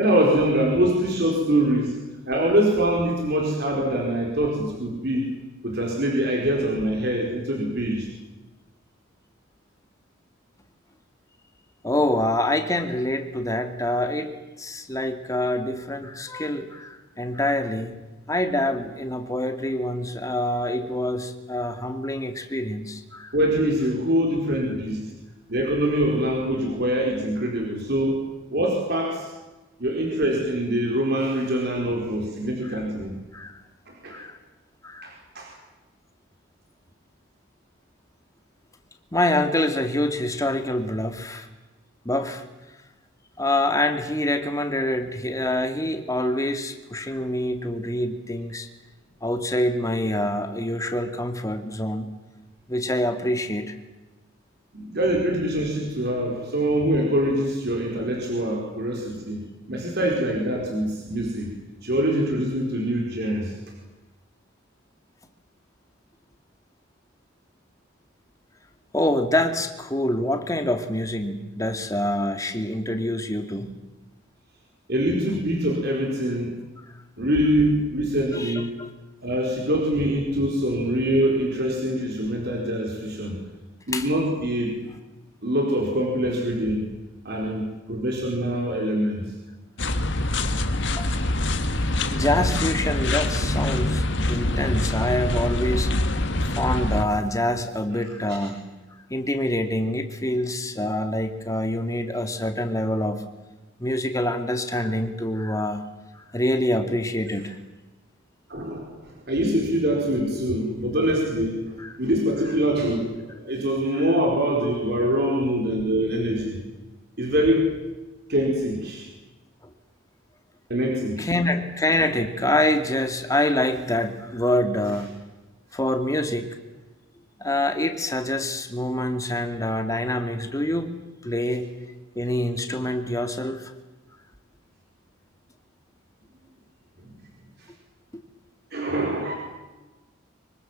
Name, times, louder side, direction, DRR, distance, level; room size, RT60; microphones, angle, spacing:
voice 1, 0.0-5.3 5.6-8.1 23.3-25.1 25.5-29.3 29.8-33.1 33.9-34.2 35.0-35.5 54.7-59.4 59.7-61.5 61.8-63.5 74.9-76.6 77.2-78.8 79.2-83.4 83.9-84.8 85.4-86.8 87.2-89.2 108.5-116.6 117.2-117.7 118.3-119.1 120.7-121.3 137.0-137.1 138.7-139.3, equal, 55° right, 0 dB, 4.8 m, -24 dB
voice 2, 11.8-18.0 18.3-23.3 32.6-32.8 33.3-33.6 34.1-34.4 34.8-35.1 39.1-41.5 42.0-42.4 43.4-48.7 49.2-52.1 52.7-53.7 68.9-73.7 78.3-78.9 83.9-84.1 90.2-90.3 90.9-91.2 91.8-95.9 96.4-98.6 99.1-103.2 103.8-105.8 106.2-107.6 111.8-111.9 121.2-125.1 125.7-126.5 127.4-130.9 131.2-131.7 132.2-133.7 138.1-138.2, left 1 dB, 15° left, 6 dB, 2.3 m, -26 dB
sound 1, 89.8-97.1, left 1 dB, 60° left, 2.0 m, -24 dB
25.0 x 24.5 x 7.6 m, 1.1 s
head